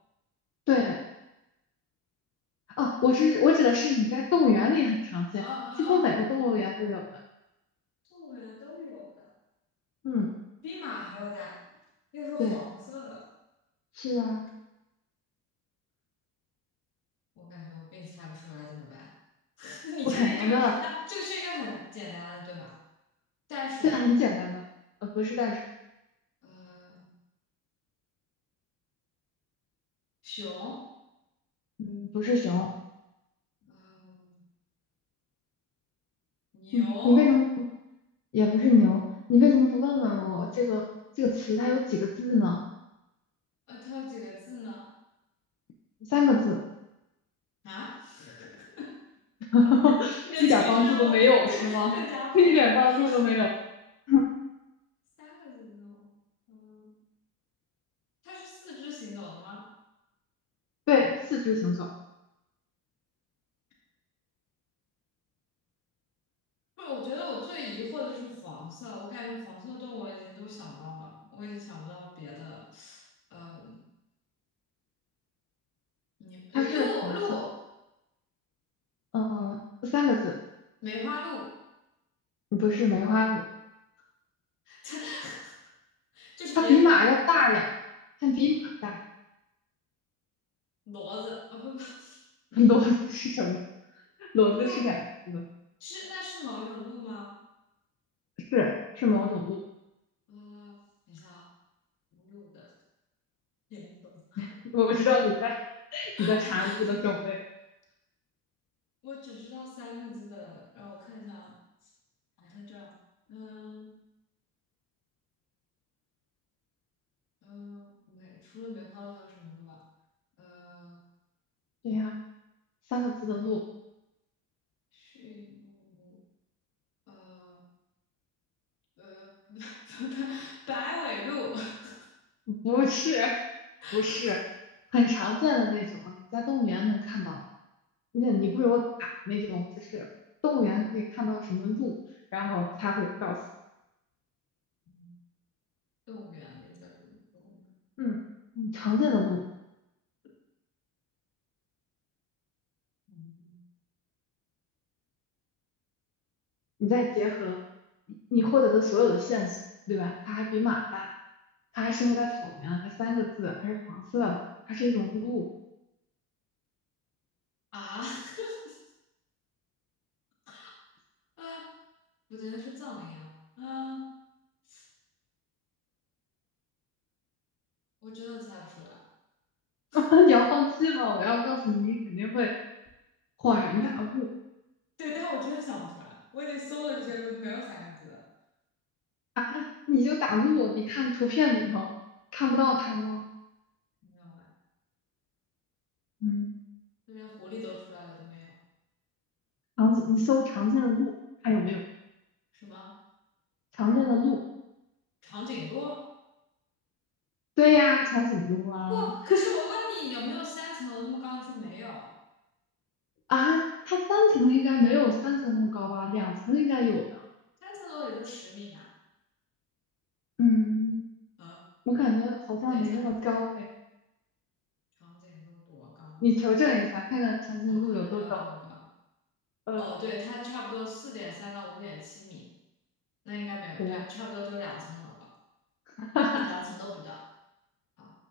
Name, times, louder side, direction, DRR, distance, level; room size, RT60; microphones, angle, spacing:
voice 1, 0.7-1.0 2.8-5.4 5.9-7.0 10.0-10.3 12.4-12.5 13.9-14.5 20.1-20.7 23.8-24.6 25.0-25.6 31.8-32.7 36.7-37.6 38.3-40.9 41.2-42.6 46.0-46.6 49.5-51.9 52.3-53.5 54.1-54.3 60.9-61.9 76.5-77.1 79.1-79.6 79.8-80.3 82.5-83.4 86.5-87.7 88.2-89.0 92.5-93.6 94.2-95.0 95.3-95.4 98.5-99.6 104.4-105.6 105.9-107.4 121.8-122.2 122.9-123.6 132.5-133.4 133.9-134.4 134.9-137.4 138.1-140.1 140.4-141.9 142.3-143.4 148.0-148.2 148.6-149.4 156.8-157.6 158.3-159.6 159.9-161.1 161.7-164.4 164.7-165.5 179.9-182.5 183.4-184.3 189.4-191.9 192.3-193.2 196.2-196.5 199.8-201.1 201.4-201.8 203.8-204.4 207.6-209.0 209.3-209.5 213.3-217.2 220.4-221.0 221.9-223.7 226.2-228.4 229.7-229.8 233.8-234.0 236.0-236.5, left 5 dB, 55° left, 0 dB, 0.9 m, -25 dB
voice 2, 5.4-6.1 8.0-9.3 10.6-11.6 12.1-13.3 17.4-19.1 19.6-22.8 23.5-24.1 26.4-27.1 30.2-30.8 33.7-34.3 36.5-37.3 43.7-44.9 47.6-49.0 50.3-53.3 55.2-56.1 56.5-57.0 58.2-59.7 66.8-73.0 73.3-73.8 76.2-77.6 80.8-81.5 84.7-85.7 86.1-86.9 90.9-92.2 94.5-94.9 95.8-97.4 100.3-100.8 101.1-101.5 102.1-102.7 103.7-104.4 106.2-107.0 109.0-111.6 112.4-112.9 113.3-113.9 117.4-119.8 120.4-121.0 124.9-126.2 127.1-127.6 129.0-132.1 133.8-134.3 144.9-145.2 146.1-147.7 153.1-153.6 167.7-168.8 170.5-170.8 171.4-171.7 172.3-173.3 173.6-174.1 174.7-174.9 178.0-179.0 179.9-180.0 183.7-184.0 185.0-188.2 194.0-194.5 197.1-198.5 202.5-203.0 205.2-206.1 208.9-212.1 217.6-218.9 221.4-221.6 222.7-223.1 225.0-226.2 227.7-228.8 229.8-232.5 233.3-235.3 236.4-237.3 238.0-238.1, left 4 dB, 70° left, -3 dB, 2.3 m, -39 dB
7.6 x 6.7 x 2.8 m, 0.91 s
supercardioid pair, 80°, 32 cm